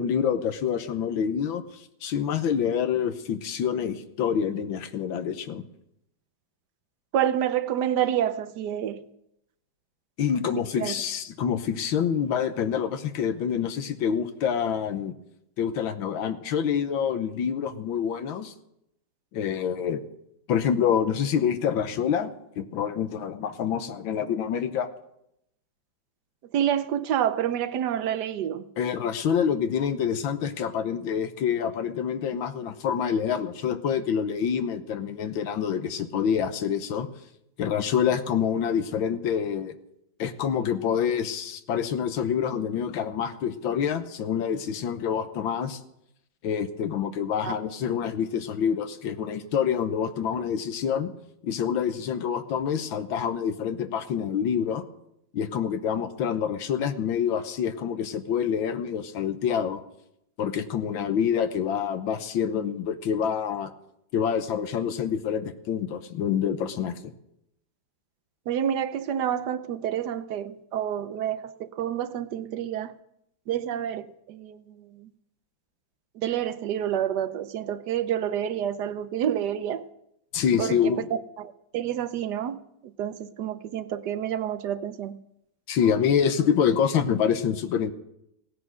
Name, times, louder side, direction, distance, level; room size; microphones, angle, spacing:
voice 1, 0.0-5.6 10.2-15.1 15.6-18.5 19.3-20.1 20.5-24.9 28.8-37.1 37.6-39.7 40.2-45.8 46.4-51.1 51.4-54.8 55.3-59.8 60.4-63.7 64.1-67.1 80.3-81.0 85.7-87.9, left 8 dB, 80° left, 1.7 m, -27 dB
voice 2, 7.1-9.0 10.8-10.9 26.5-28.7 47.4-47.5 68.5-73.0 73.5-75.1 76.1-79.9 80.6-85.2, right 10 dB, 65° right, 1.2 m, -28 dB
17.5 x 9.6 x 6.3 m
omnidirectional pair, 2.1 m